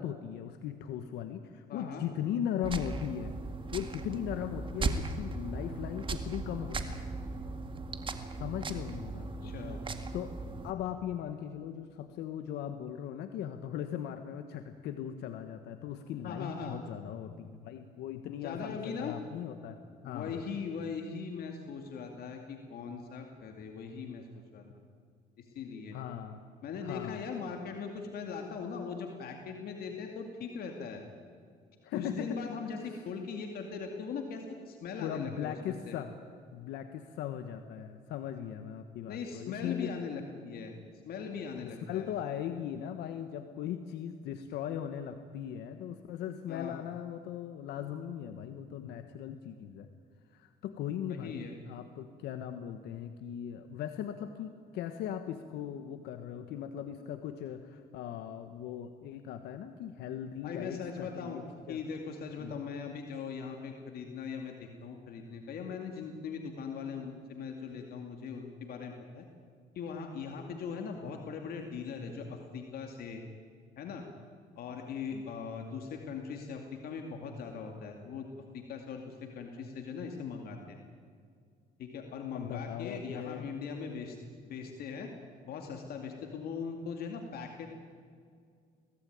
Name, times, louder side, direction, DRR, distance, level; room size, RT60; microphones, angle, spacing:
voice 1, 0.0-3.3 3.7-7.0 8.4-9.5 10.1-10.3 10.6-19.8 20.0-20.4 25.9-26.4 26.8-27.2 31.8-32.4 32.9-33.0 35.0-36.1 36.5-39.9 41.6-49.9 50.3-61.4 61.7-61.8 62.4-62.6 75.1-75.2 82.3-83.4, left 9 dB, 80° left, 8 dB, 1.3 m, -39 dB
voice 2, 1.7-2.0 9.4-9.8 16.2-16.8 18.4-19.1 20.0-24.3 24.5-24.6 25.4-26.0 26.6-31.0 31.9-35.6 35.9-36.0 39.1-40.7 41.1-42.1 46.5-46.8 51.1-51.5 60.4-61.4 61.7-69.3 69.7-73.2 73.8-74.0 74.6-78.3 78.5-80.8 81.8-84.2 84.4-85.1 85.4-87.8, left 5 dB, 65° left, 3 dB, 2.5 m, -40 dB
sound 1, 2.6-10.7, right 3 dB, 30° right, 2.0 m, -37 dB
23.5 x 17.5 x 9.5 m, 2.2 s
cardioid pair, 110°, 17 cm